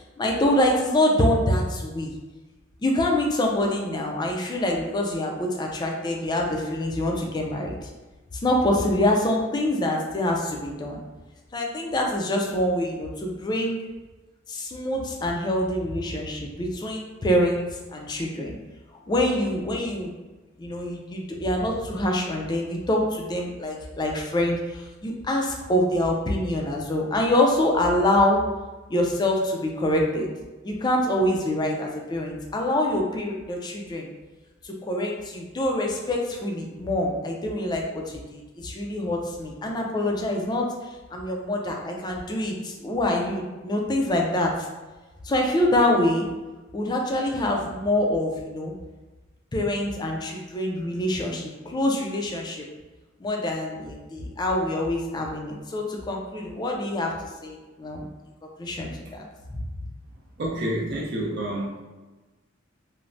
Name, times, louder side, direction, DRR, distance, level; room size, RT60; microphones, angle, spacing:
voice 1, 0.0-2.1 2.8-7.9 8.4-11.0 11.5-13.8 14.5-17.6 17.9-18.5 19.1-20.1 20.6-28.4 28.9-30.3 30.6-34.1 34.6-44.7 45.2-46.3 46.7-48.7 49.5-52.6 53.2-57.1 57.4-58.0 58.6-59.2 59.5-59.6, left 1 dB, 20° left, 0 dB, 0.3 m, -25 dB
voice 2, 60.4-61.8, right 1 dB, 55° right, -5 dB, 0.4 m, -28 dB
3.1 x 2.0 x 2.5 m, 1.2 s
head